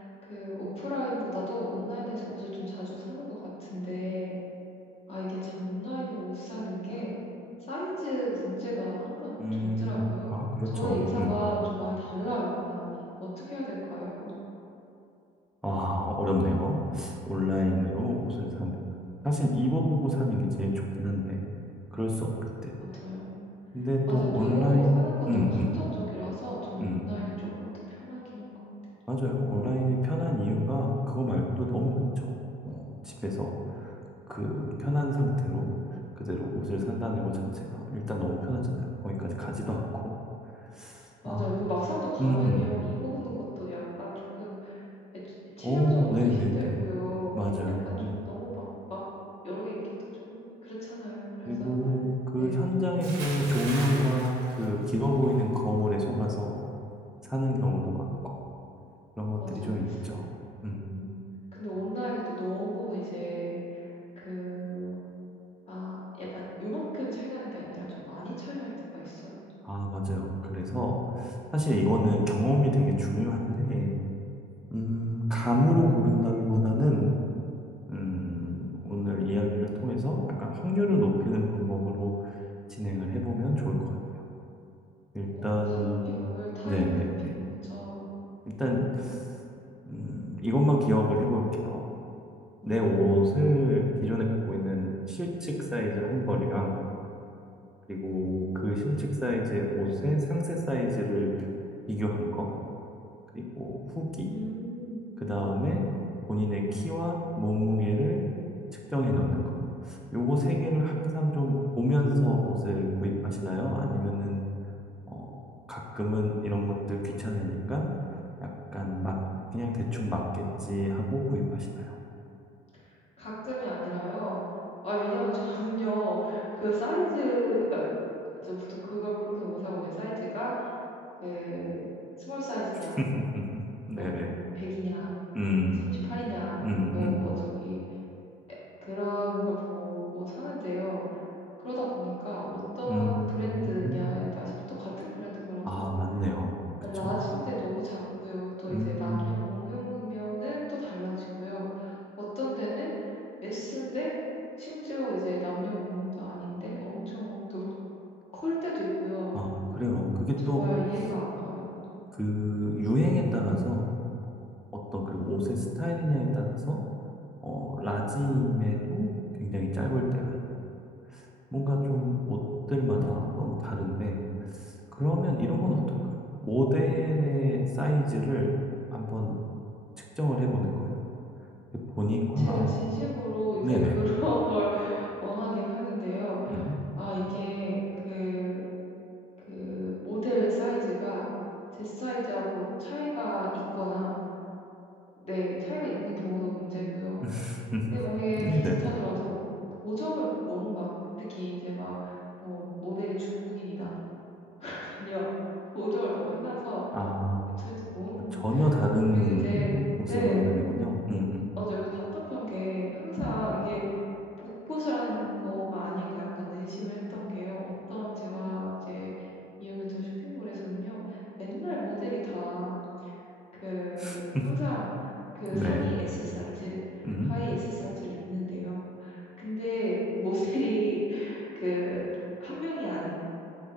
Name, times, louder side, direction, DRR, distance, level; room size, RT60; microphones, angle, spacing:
voice 1, 0.0-4.3 5.1-7.1 7.7-10.3 10.7-12.8 13.2-14.3 22.8-23.3 24.1-28.5 41.2-44.8 45.6-47.4 47.8-48.6 48.9-49.0 49.4-49.8 50.2-51.7 52.4-52.6 59.4-59.9 60.7-61.1 61.6-63.8 64.2-65.0 65.7-69.4 85.3-86.9 87.2-88.0 104.2-105.1 123.2-127.8 128.4-130.7 131.2-131.8 132.3-133.0 133.9-134.1 134.5-135.1 135.8-136.6 136.9-137.8 138.8-141.3 141.6-145.9 146.8-154.1 154.6-157.7 158.3-159.3 160.4-161.8 182.4-186.6 187.0-188.6 189.5-191.3 191.8-194.1 195.2-197.2 197.9-199.4 199.8-200.9 201.2-203.9 204.6-207.0 207.5-208.4 209.1-209.7 210.1-210.4 211.6-214.0 214.4-219.3 219.6-222.8 223.0-223.1 223.6-233.1, equal, 40° left, -7 dB, 1.1 m, -33 dB
voice 2, 9.4-10.0 10.3-11.3 15.6-18.8 19.2-21.4 21.9-22.4 22.6-23.0 23.7-25.7 26.8-27.0 29.1-32.4 32.7-34.0 34.3-40.1 40.7-41.5 42.2-42.7 45.6-46.8 47.3-48.2 51.5-56.6 57.2-58.1 59.2-60.3 60.6-60.8 69.6-73.9 74.7-77.1 77.9-82.1 82.7-84.0 85.1-86.2 86.6-87.3 88.5-89.2 89.9-91.8 92.6-96.7 97.9-101.5 101.9-102.5 103.3-104.3 105.2-105.8 106.3-108.2 108.9-114.4 115.1-115.3 115.7-119.2 119.5-122.0 133.0-133.6 133.9-134.3 135.3-135.8 136.6-137.2 142.9-144.0 145.6-146.7 147.0-147.1 148.7-149.3 159.3-160.6 162.2-164.0 164.7-166.8 167.4-169.1 169.4-170.4 171.1-174.2 174.6-178.5 178.9-179.4 180.2-181.0 181.7-182.7 183.6-184.0 186.5-186.7 197.2-198.0 198.4-198.9 206.9-207.4 208.3-211.5 224.0-224.4 225.5-225.9 227.0-227.3, equal, 5° right, -3 dB, 0.4 m, -28 dB
Bathtub (filling or washing) / Splash splatter, 53.0-55.4 55.7-56.0, right 3 dB, 90° right, 0.6 m, -38 dB
3.5 x 3.3 x 2.4 m, 2.6 s
cardioid pair, 110°, 17 cm